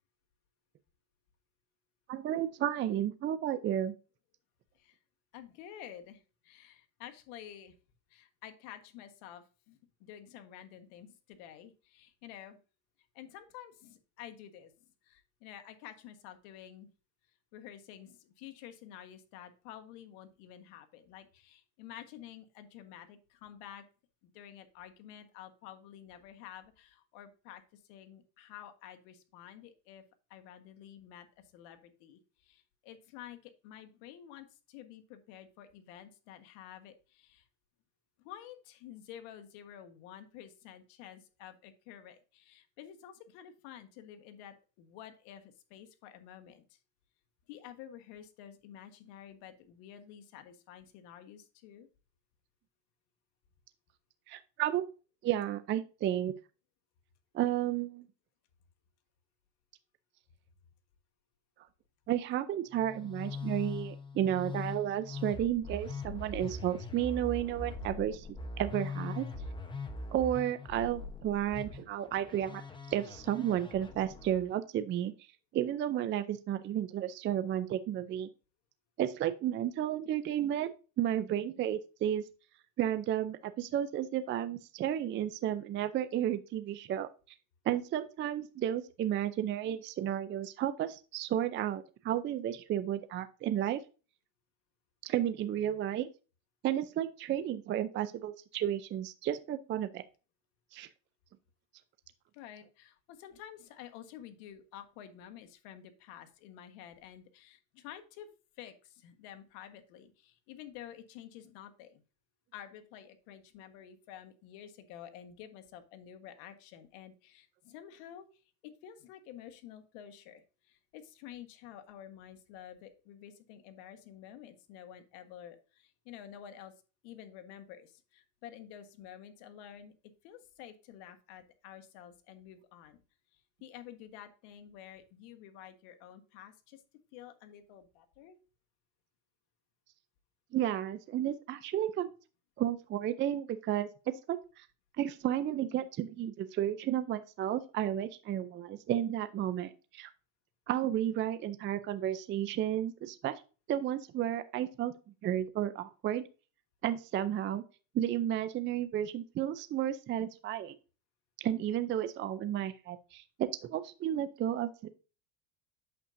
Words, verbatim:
I'm doing fine. How about you? I'm good. Actually, I catch myself doing some random things today, you know, and sometimes I do this. You know, I catch myself doing rehearsing s- future scenarios that probably won't even happen. Like imagining a dramatic comeback during an argument I'll probably never have, or practicing how I'd respond if I randomly met a celebrity. It's like my brain wants to be prepared for events that have zero point zero zero one percent chance of occurring. But it's also kind of fun to live in that what if space for a moment. Do you ever rehearse those imaginary but weirdly satisfying scenarios too? Probably, yeah, I think. Um, I have entire imaginary, you know, dialogues ready in case someone insults me in a way no one ever see, ever has. Or I'll plan how I'd react if someone confessed their love to me, even though my life is not even close to a romantic movie. It's like mental entertainment. My brain creates these random episodes as if I'm staring in some never aired T V show. And sometimes those imaginary scenarios help us sort out how we wish we would act in life. I mean, in real life. And it's like training for impossible situations just for fun of it. Right. Well, sometimes I also redo awkward moments from the past in my head and try to fix them privately, even though it changes nothing. I replay a cringe memory from years ago and give myself a new reaction, and somehow it feels like emotional closure. It's strange how our minds love revisiting embarrassing moments no one ever, you know, no one else even remembers. But in those moments alone, it feels safe to laugh at ourselves and move on. Do you ever do that thing where you rewrite your own past just to feel a little better? Yes, and it's actually kind of comforting because it's like I finally get to be the version of myself I wish I was in that moment. I'll rewrite entire conversations, especially the ones where I felt weird or awkward, and somehow the imaginary version feels more satisfying. And even though it's all in my head, it helps me let go of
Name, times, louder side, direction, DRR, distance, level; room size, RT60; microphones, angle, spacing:
voice 1, 2.1-3.9 54.3-54.8 55.2-56.3 57.3-58.1 62.1-69.3 70.1-72.6 72.9-75.1 75.5-78.3 79.0-80.7 81.0-82.2 82.8-87.1 87.7-93.8 95.0-96.1 96.6-100.0 100.7-100.9 140.5-142.1 142.6-144.7 145.0-150.1 150.7-153.3 153.7-154.9 155.2-156.3 156.8-157.6 157.9-160.8 161.4-164.9, right 11 dB, 25° right, 11 dB, 0.4 m, -32 dB
voice 2, 5.3-7.7 8.1-12.6 13.1-14.7 15.0-16.9 17.5-23.8 24.2-30.0 30.3-37.5 38.2-46.8 47.5-51.9 102.3-108.3 108.6-112.0 112.5-118.2 118.6-126.7 127.0-129.9 130.2-133.0 133.3-136.8 137.1-138.4, left 10 dB, 70° left, 7 dB, 1.5 m, -50 dB
Musical instrument, 62.7-74.5, left 3 dB, 10° left, 0.9 m, -41 dB
8.5 x 6.9 x 2.6 m, 0.33 s
supercardioid pair, 130°, 48 cm